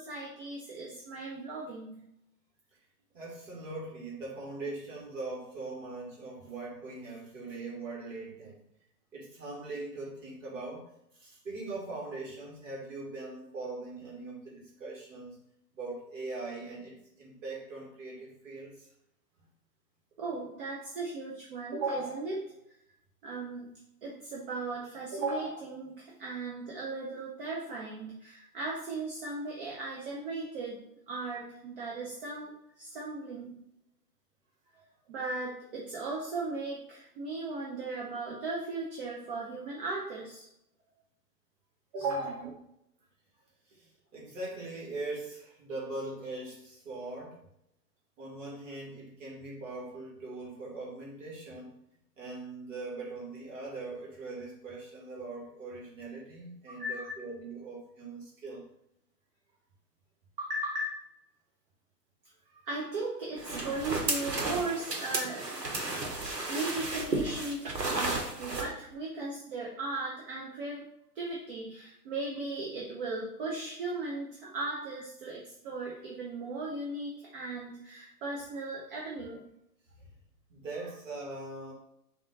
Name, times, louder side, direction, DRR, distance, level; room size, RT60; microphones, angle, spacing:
voice 1, 0.0-2.0 20.2-22.4 23.2-23.7 24.0-33.6 34.8-40.5 41.9-42.5 56.7-57.1 60.4-61.0 62.6-70.9 71.1-79.4, right 3 dB, 35° right, -3 dB, 0.7 m, -37 dB
voice 2, 3.1-8.6 9.1-15.4 15.7-18.9 40.9-41.0 42.0-42.3 43.7-47.4 48.2-51.8 52.2-58.6 80.5-81.7, right 2 dB, 55° right, -4 dB, 1.4 m, -41 dB
sound 1, 63.4-68.7, right 2 dB, 80° right, 1.0 m, -33 dB
3.6 x 2.3 x 3.8 m, 0.77 s
figure-of-eight pair, 115°, 48 cm